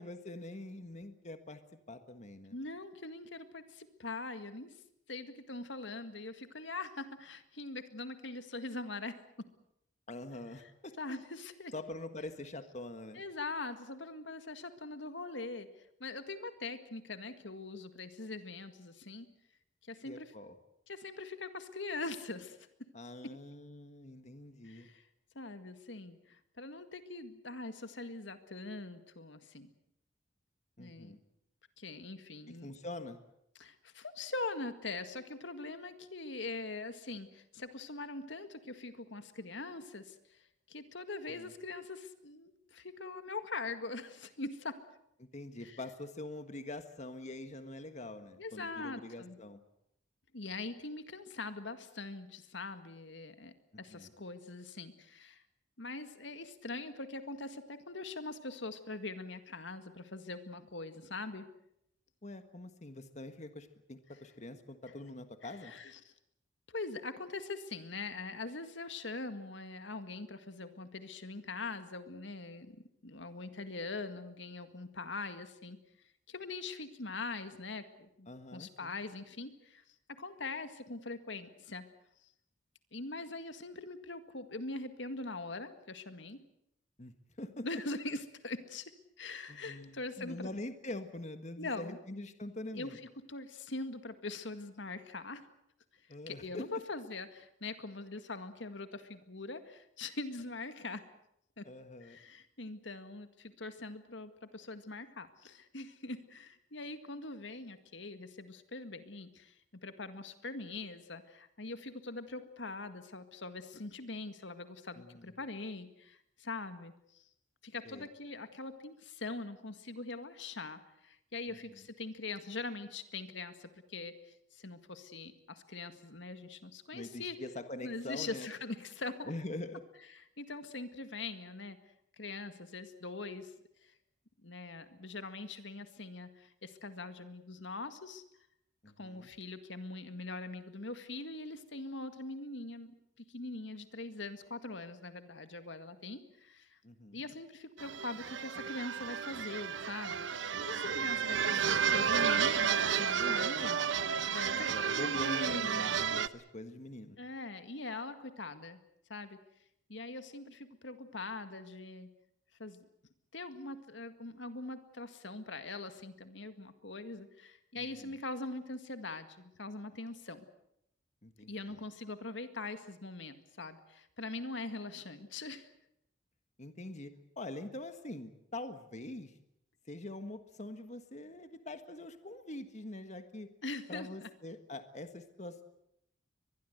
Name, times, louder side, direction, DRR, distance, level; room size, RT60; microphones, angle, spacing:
voice 1, 0.0-1.6 1.9-2.5 10.1-11.2 11.7-13.2 20.0-20.6 22.9-24.9 30.8-31.2 32.5-33.2 41.3-41.5 45.2-49.6 53.9-54.1 62.2-65.7 78.3-78.9 87.0-87.8 89.5-93.0 96.1-96.7 101.6-102.2 115.0-115.3 117.8-118.1 121.5-121.6 126.9-128.5 129.2-129.8 138.8-139.3 146.8-147.2 150.7-150.8 154.5-157.2 167.7-168.2 171.2-171.7 176.6-179.3 179.9-183.5 183.9-185.6, left 2 dB, 40° left, 9 dB, 1.6 m, -44 dB
voice 2, 2.5-4.7 5.1-9.5 11.0-11.7 13.2-19.3 19.8-20.3 20.9-22.9 24.6-25.0 25.4-29.7 30.8-31.1 31.8-32.7 33.6-44.9 45.6-45.8 48.4-49.4 50.3-55.4 55.8-61.5 65.4-66.0 66.7-72.8 73.0-75.8 76.3-79.8 80.2-81.9 82.9-86.4 87.6-88.9 89.2-90.5 91.6-92.0 92.7-92.9 93.3-95.4 96.3-101.1 101.6-101.7 102.0-109.5 109.8-117.2 117.6-127.4 127.8-129.3 130.1-131.8 132.2-133.5 133.8-133.9 134.4-138.2 139.0-146.8 147.1-150.3 150.6-156.0 157.2-158.8 159.1-159.4 159.9-162.1 162.6-162.9 163.3-170.5 171.5-175.7 183.6-184.3, left 3 dB, 85° left, 9 dB, 1.9 m, -42 dB
sound 1, 147.8-156.3, right 7 dB, 85° right, 0.9 m, -32 dB
24.0 x 21.0 x 8.0 m, 0.76 s
head